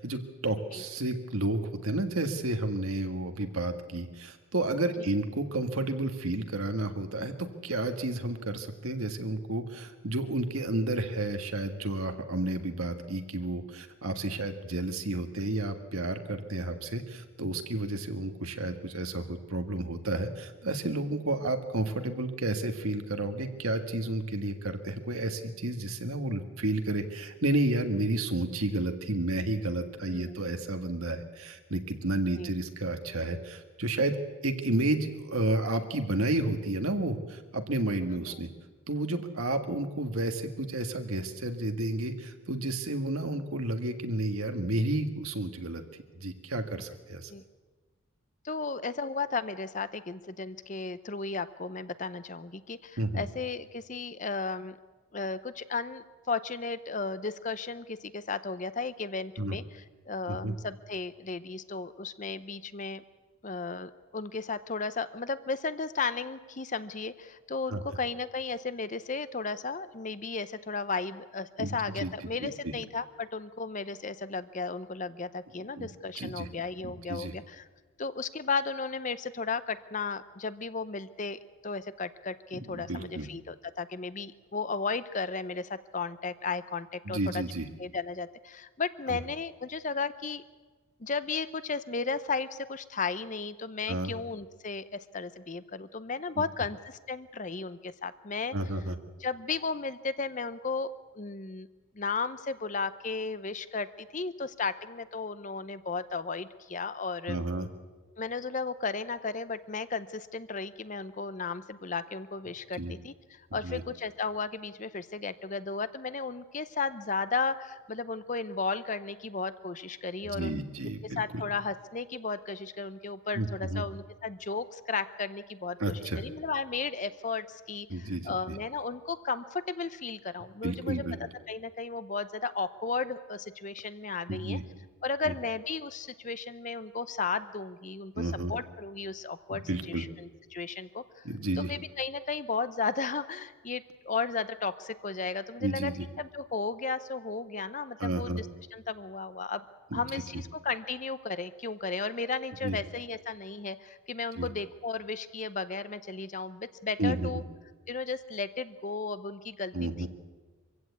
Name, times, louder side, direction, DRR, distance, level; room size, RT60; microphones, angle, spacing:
voice 1, 0.0-34.2 34.4-38.5 38.9-45.8 46.2-47.3 53.0-53.2 59.4-59.6 60.3-60.5 67.7-67.8 71.6-72.1 72.4-72.7 75.8-75.9 76.2-76.5 76.8-77.3 82.7-83.3 87.0-87.6 89.1-89.2 93.9-94.1 96.3-96.4 98.5-99.0 107.3-107.7 112.8-112.9 113.6-113.8 120.2-121.4 123.3-123.8 125.8-126.2 127.9-128.5 130.6-131.2 134.3-134.6 135.2-135.3 138.1-138.5 139.5-140.0 141.2-141.7 145.6-146.0 148.0-148.4 149.9-150.2 152.6-152.8 154.4-154.5 157.0-157.3 159.7-160.1, right 2 dB, 90° right, 7 dB, 1.8 m, -31 dB
voice 2, 48.4-54.8 55.1-63.0 63.4-77.7 78.0-87.4 87.8-90.4 91.0-98.5 99.2-101.7 101.9-107.4 108.2-120.6 121.2-131.0 131.5-134.6 135.0-141.2 141.6-145.9 146.2-149.6 149.9-157.4 157.9-160.1, left 4 dB, 35° left, 14 dB, 0.7 m, -34 dB
24.0 x 15.5 x 8.3 m, 1.4 s
head